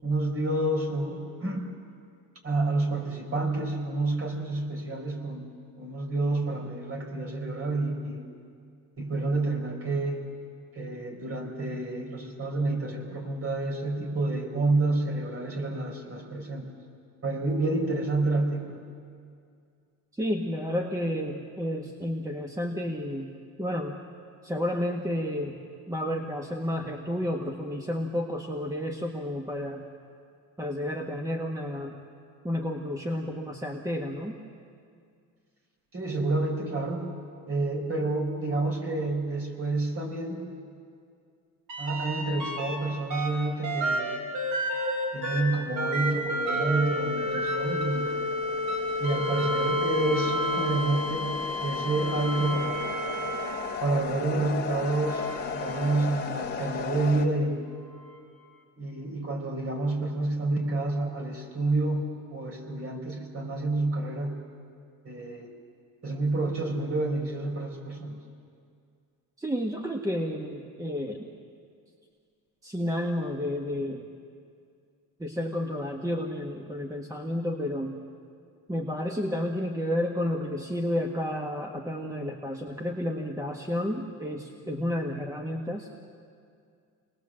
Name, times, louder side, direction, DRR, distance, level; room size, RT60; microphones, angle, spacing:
voice 1, 0.0-1.6 2.4-5.5 5.8-8.2 9.0-10.2 10.7-16.7 17.2-18.8 35.9-37.1 37.5-40.4 41.8-44.1 45.1-48.1 49.0-52.8 53.8-57.6 58.8-64.4 65.0-65.5 66.0-68.2, right 2 dB, 35° right, 2 dB, 4.9 m, -29 dB
voice 2, 20.1-23.3 23.6-24.0 24.4-25.6 25.9-29.8 30.6-32.0 32.4-34.3 69.4-71.3 72.6-74.0 75.2-78.0 78.7-86.0, left 1 dB, 10° right, 2 dB, 1.5 m, -31 dB
sound 1, 41.7-42.8 43.1-53.9 54.7-56.3 58.0-58.1, equal, 60° right, 4.9 m, -30 dB
sound 2, 45.7-57.3, left 5 dB, 25° left, 2.4 m, -37 dB
26.5 x 20.0 x 7.7 m, 2.3 s
cardioid pair, 115°, 38 cm